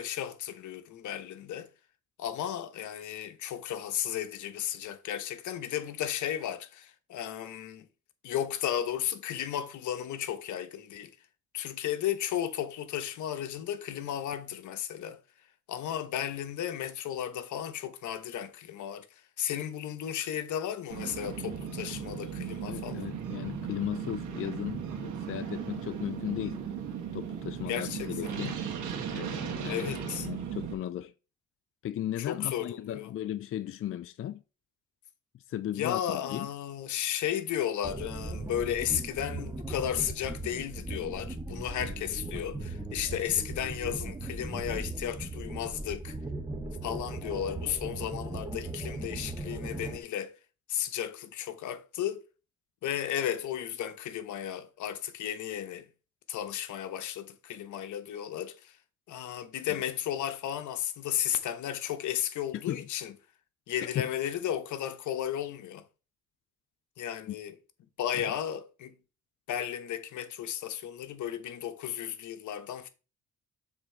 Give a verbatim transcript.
Kışı hatırlıyorum Berlin'de. Ama yani çok rahatsız edici bir sıcak gerçekten. Bir de burada şey var. Em, Yok, daha doğrusu klima kullanımı çok yaygın değil. Türkiye'de çoğu toplu taşıma aracında klima vardır mesela. Ama Berlin'de metrolarda falan çok nadiren klima var. Senin bulunduğun şehirde var mı mesela toplu taşımada klima Evet, evet. falan? Yani klimasız yazın seyahat etmek çok mümkün değil. Toplu taşımalar Gerçekten. gerekli. Yani Evet. insanlar çok bunalır. Peki neden Çok zor Almanya'da oluyor. böyle bir şey düşünmemişler? Bir sebebi Ya var mı peki? aa, şey diyorlar, e, böyle eskiden bu kadar sıcak değildi diyorlar. Bunu herkes diyor. İşte eskiden yazın klimaya ihtiyaç duymazdık falan diyorlar. Bu son zamanlarda iklim değişikliği nedeniyle sıcaklık çok arttı. Ve evet, o yüzden klimaya artık yeni yeni tanışmaya başladık klimayla diyorlar. Aa, bir de metrolar falan aslında sistemler çok eski olduğu için yenilemeleri de o kadar kolay olmuyor. Yani bayağı Berlin'deki metro istasyonları böyle bin dokuz yüzlü yıllardan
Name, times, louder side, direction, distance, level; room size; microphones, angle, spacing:
voice 1, 0.0-1.7 2.2-7.9 8.2-11.1 11.5-15.2 15.7-23.1 27.7-28.4 29.6-30.3 32.2-33.1 35.7-46.2 46.8-50.4 50.7-52.2 52.8-55.9 56.3-58.8 59.1-63.1 63.7-65.8 67.0-67.6 68.0-68.9 69.5-72.9, left 10 dB, 75° left, 1.0 m, -34 dB
sound 1, 20.9-30.7, right 7 dB, 75° right, 1.5 m, -37 dB
voice 2, 22.7-26.6 27.1-28.6 29.1-31.1 31.8-34.4 35.3-36.5 59.7-59.8 62.5-62.9 63.8-64.0 67.3-67.4 68.1-68.2, left 12 dB, 45° left, 0.4 m, -36 dB
sound 2, 37.8-50.0, right 2 dB, 15° right, 0.9 m, -38 dB
6.8 x 3.6 x 4.5 m
cardioid pair, 90°, 30 cm